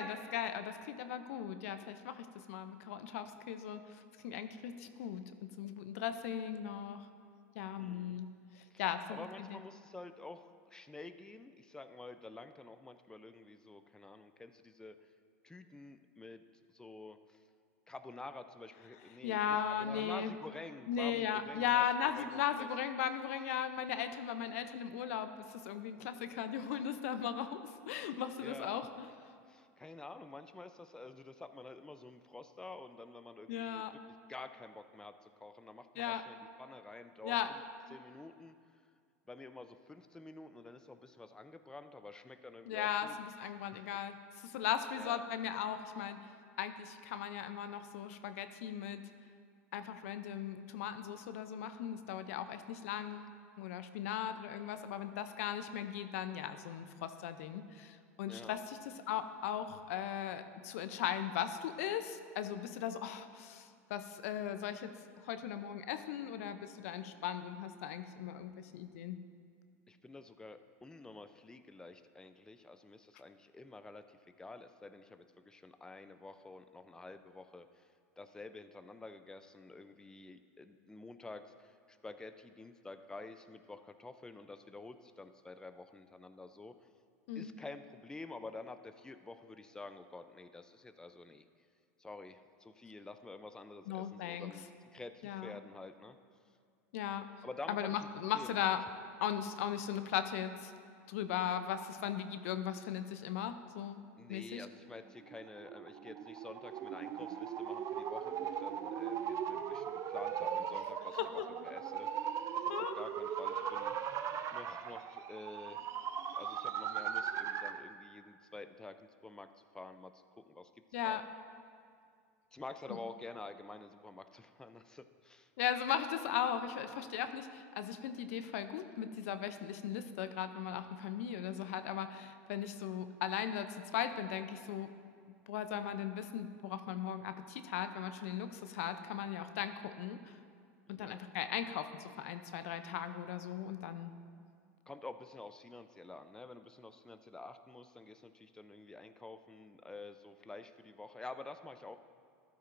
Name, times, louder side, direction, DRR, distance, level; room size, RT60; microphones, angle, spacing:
voice 1, 0.0-7.1 7.6-8.3 8.5-9.6 19.2-20.3 20.9-29.1 33.5-33.9 36.0-36.2 37.2-37.5 42.7-46.2 46.6-49.0 49.7-53.3 53.6-58.8 59.1-64.9 65.3-69.2 87.3-87.5 93.9-94.5 95.2-95.5 96.9-97.2 97.7-98.8 99.2-100.7 101.1-104.0 104.3-104.6 111.2-111.5 112.7-112.9 120.9-121.2 125.6-134.9 135.5-140.4 140.9-144.1, left 9 dB, 70° left, 10 dB, 0.6 m, -38 dB
voice 2, 7.8-8.2 8.7-8.8 9.1-15.1 15.4-16.4 16.7-17.4 17.9-22.7 28.4-28.7 29.5-34.0 34.3-37.6 37.9-38.8 39.3-43.2 43.7-43.8 44.9-45.2 58.3-58.6 69.9-86.7 87.3-91.4 92.0-96.2 97.4-98.0 98.3-98.6 104.2-111.2 111.6-115.8 116.3-120.7 121.0-121.2 122.5-125.5 140.9-141.2 144.9-152.0, left 3 dB, 10° left, 9 dB, 0.5 m, -50 dB
sound 1, 105.2-117.9, right 8 dB, 40° right, 0.5 m, -39 dB
13.5 x 12.0 x 2.6 m, 2.2 s
hypercardioid pair, 90°, 8 cm